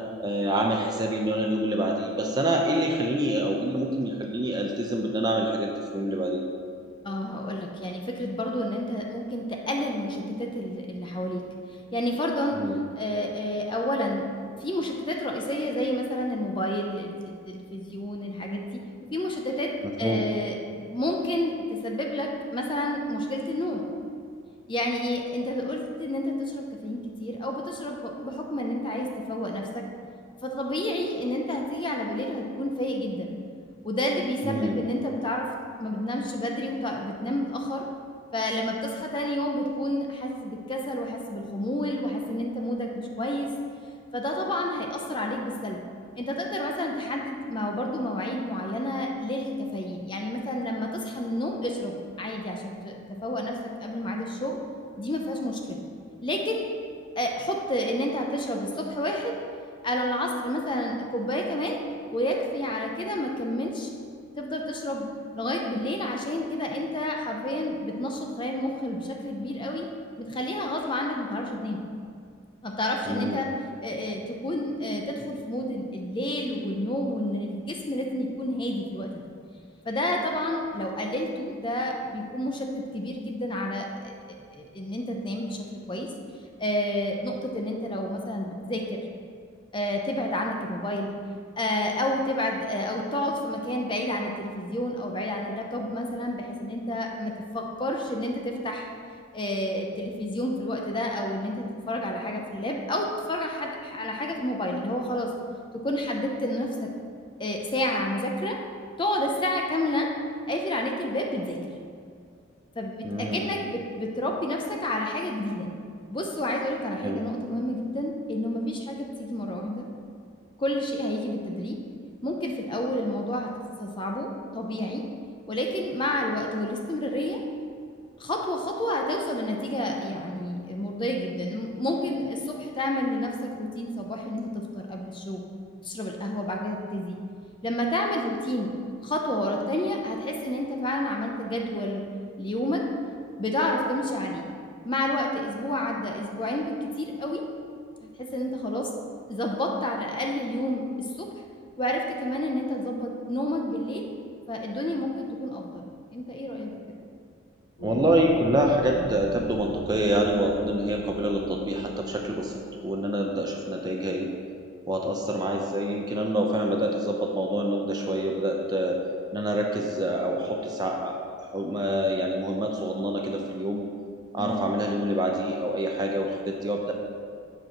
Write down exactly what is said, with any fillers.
آآ عامل حسابي إن أنا اليوم اللي بعديه، بس أنا إيه اللي يخلّيني أو إيه اللي ممكن يخلّيني ألتزم بإن أنا أعمل الحاجات دي في اليوم اللي بعديه؟ آه، هاقول لك، يعني فكرة برضه إن أنت ممكن تقلل المشتتات ال اللي حواليك، يعني فرضًا إمم. آآ آآ أولًا في مشتتات رئيسية زي مثلًا الموبايل، الت التلفزيون، الحاجات دي، وفي مشتتات مفهوم. آآ ممكن تسبب لك مثلًا مشكلة النوم، يعني إيه، أنت قُلت إن أنت بتشرب كافيين كتير أو بتشرب ب بحكم إن أنت عايز تفوّق نفسك، فطبيعي إن أنت هتيجي على بالليل هتكون فايق جدًا، وده اللي بيسبب إن إمم. أنت بتعرف ما بتنامش بدري وبت بتنام متأخر، فلمّا بتصحى تاني يوم بتكون حاسس بالكسل وحاسس بالخمول وحاسس إن أنت مودك مش كويس، فده طبعًا هيأثّر عليك بالسلب. أنت تقدر مثلًا تحدد ما هو برضه مواعيد معيّنة للكافيين، يعني مثلًا لمّا تصحى من النوم اشرب عادي عشان ت تفوّق نفسك قبل ميعاد الشغل، دي ما فيهاش مشكلة، لكن آآ حُط إن أنت هتشرب الصبح واحد، على العصر مثلًا كوباية كمان، ويكفي على كده ما تكمّلش، تفضل تشرب لغاية بالليل عشان كده أنت حرفيًا بتنشّط خلايا المُخ بشكل كبير أوي، بتخلّيها غصب عنّك ما تعرفش تنام، ما بتعرفش إن أنت إمم. آآ آآ تكون آآ تدخل في مود ال الليل والنوم وإن الجسم لازم يكون هادي في الوقت ده، فده طبعًا لو قلّلته ده بيكون مُشتِّت كبير جدًا على آآ آآ إن أنت تنام بشكل كويس، آآ نقطة إن أنت لو مثلًا بتذاكر آآ تبعد عنك الموبايل آآ أو تبعد آآ أو تقعد في مكان بعيد عن التلفزيون أو بعيد عن اللابتوب مثلًا، بحيث إن أنت ما تفكّرش إن أنت تفتح آآ التلفزيون في الوقت ده أو إن أنت تتفرّج على حاجة في اللاب أو تتفرّج على حاجة على حاجة في الموبايل، اللي هو خلاص تكون حددت لنفسك آآ ساعة مذاكرة، تقعد الساعة كاملة قافل عليك الباب بتذاكر. فبت إمم. أكنّك بت بتربّي نَفْسك على حاجة جديدة. بُص وعايزة أقول لك على حاجة، حلو. نقطة مهمة جدًا، إنه ما فيش حاجة بتيجي مرّة واحدة، كل شيء هييجي بالتدريج. ممكن في الأول الموضوع هتستصعبه طبيعي، ولكن مع الوقت والاستمرارية خطوة، خطوة هتوصل لنتيجة يعني مرضية جدًا. م ممكن الصبح تعمل لنَفْسك روتين صباحي إن أنت تفطر قبل الشغل، تشرب القهوة وبعد كده تبتدي. لمّا تعمل روتين خطوة ورا التانية، هتحس إن أنت فعلًا عملت جدول ليومك بتعرف تمشي عليه. مع الوقت أسبوع عدّى، أسبوعين بالكتير أوي، هتحس إن أنت خلاص ضبّطت على الأقل اليوم الصبح، وعرفت كمان إن أنت تضبّط نومك بالليل، فالدنيا ممكن تكون أفضل. أنت إيه رأيك في كده؟ والله كلّها حاجات تبدو منطقية يعني، وأظن إن هي قابلة للتطبيق حتى بشكل بسيط، وإن أنا أبدأ أشوف نتايجها إيه، وهتأثّر معايا إزاي. يمكن أنا لو فعلًا بدأت أضبّط موضوع النوم ده شوية، وبدأت إن أنا أركّز أو أحُط ساع ح ما يعني مهمات صغنّنة كده في اليوم، أعرف إمم. أعملها اليوم اللي بعديه أو أي حاجة والحاجات دي، وأبدأ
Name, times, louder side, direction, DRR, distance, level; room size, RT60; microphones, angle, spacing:
voice 1, 0.2-6.4 12.5-12.8 19.8-20.2 34.4-34.9 73.1-73.4 113.0-113.5 117.0-117.2 157.8-162.5 162.8-164.3 164.9-169.0 169.3-173.8 174.3-176.9, right 1 dB, 20° right, 1 dB, 0.6 m, -26 dB
voice 2, 7.0-11.4 11.9-12.6 13.0-14.2 14.6-18.7 19.1-19.7 20.0-23.8 24.7-29.8 30.4-33.4 33.8-35.5 35.8-37.9 38.3-43.5 44.1-45.8 46.1-54.6 55.0-55.8 56.2-56.7 57.2-59.4 59.8-61.8 62.1-63.9 64.4-65.1 65.3-69.9 70.2-71.8 72.6-73.5 73.8-79.3 79.9-84.2 84.5-86.1 86.6-89.0 89.7-91.1 91.6-98.9 99.3-105.3 105.8-106.9 107.4-108.6 109.0-110.1 110.5-111.6 112.8-115.7 116.1-119.9 120.6-121.8 122.2-123.5 123.8-125.0 125.5-127.4 128.2-135.5 135.8-137.2 137.6-138.7 139.0-142.0 142.4-142.8 143.4-144.4 144.8-147.4 148.0-148.9 149.3-150.8 151.1-151.3 151.8-154.1 154.5-157.0 174.4-174.7, left 1 dB, 25° left, 2 dB, 0.7 m, -30 dB
sound 1, 157.8-163.2, equal, 90° left, 2.2 m, -39 dB
7.9 x 4.7 x 5.8 m, 2.2 s
head